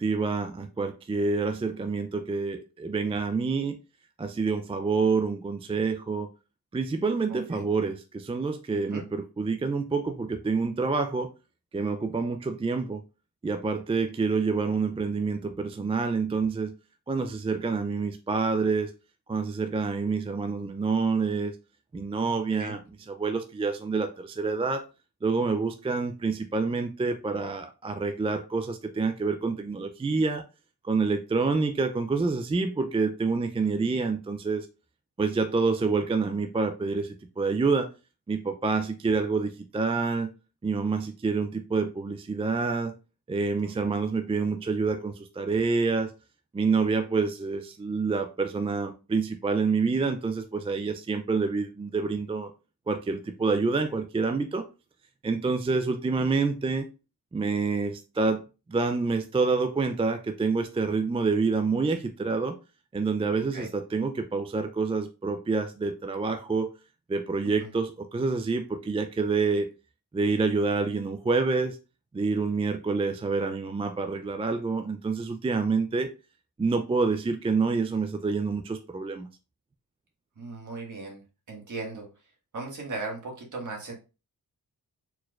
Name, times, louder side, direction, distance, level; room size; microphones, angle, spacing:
voice 1, 0.0-3.8 4.2-6.3 6.7-11.3 11.7-13.0 13.4-16.7 17.1-18.9 19.3-21.5 21.9-22.8 23.1-24.8 25.2-30.4 30.8-34.7 35.2-37.9 38.3-40.3 40.6-42.9 43.3-46.1 46.5-52.5 52.9-54.6 55.2-56.9 57.3-58.4 58.7-62.5 62.9-66.7 67.1-69.7 70.1-71.8 72.1-76.1 76.6-79.3, right 4 dB, 15° right, 0.3 m, -27 dB
voice 2, 7.3-7.6 8.7-9.0 22.6-22.7 33.6-33.7 63.3-63.7 67.6-67.7 80.4-81.2 81.5-82.1 82.5-83.9, right 3 dB, 50° right, 1.7 m, -37 dB
4.5 x 4.2 x 2.4 m
wide cardioid pair, 125°, 38 cm